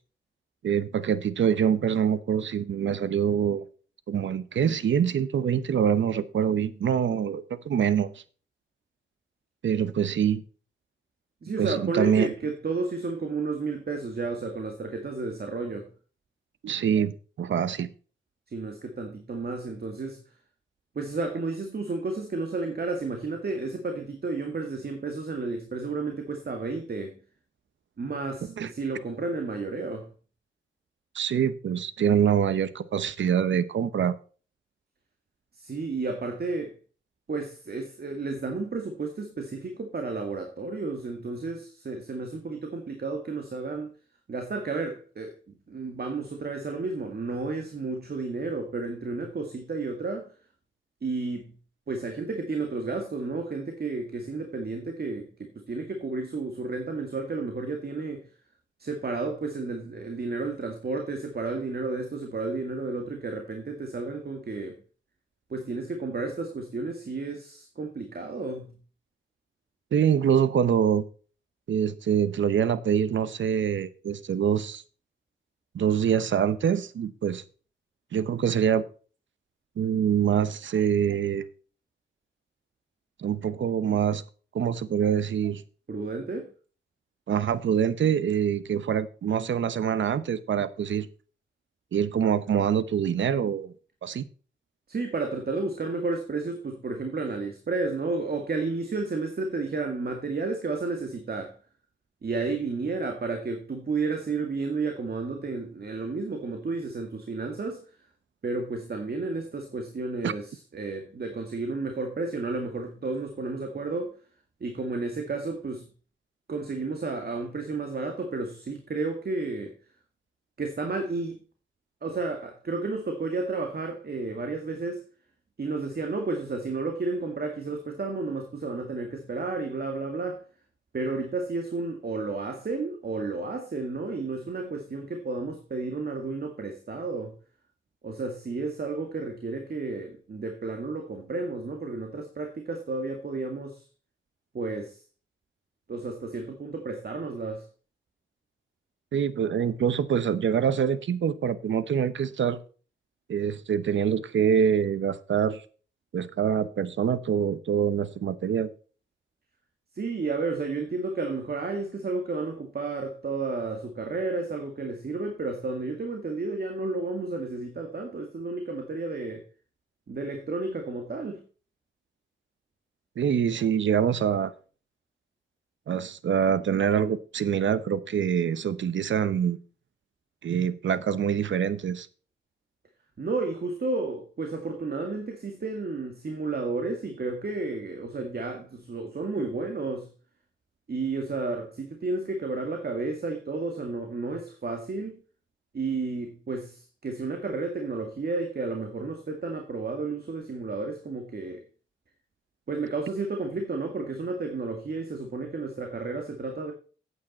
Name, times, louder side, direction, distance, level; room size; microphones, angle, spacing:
voice 1, 0.6-3.6 4.1-8.2 9.6-10.4 11.6-12.3 16.6-17.9 28.6-28.7 31.1-34.2 69.9-71.0 71.7-74.8 75.7-77.4 78.1-78.8 79.8-81.4 83.2-84.2 84.5-85.6 87.3-91.1 91.9-93.7 94.0-94.3 110.2-110.3 149.1-152.6 153.3-155.6 156.1-158.7 173.2-174.5 175.9-179.6 180.4-182.1, right 8 dB, 70° right, 0.9 m, -25 dB
voice 2, 11.4-15.9 18.5-20.2 21.0-27.2 28.0-30.1 35.5-36.7 37.3-43.9 44.3-45.3 45.7-50.3 51.0-51.5 51.9-58.2 58.8-64.8 65.5-68.8 85.9-86.5 94.9-101.5 102.2-107.8 108.4-114.2 114.6-115.9 116.5-119.7 120.6-121.4 122.0-125.0 125.6-130.4 130.9-137.3 138.0-143.8 144.5-145.0 145.9-147.7 159.9-169.4 170.1-171.4 183.2-190.1 190.9-195.2 195.7-201.6 202.7-206.7, right 3 dB, 50° right, 2.0 m, -32 dB
9.2 x 8.7 x 4.3 m
cardioid pair, 55°, 20 cm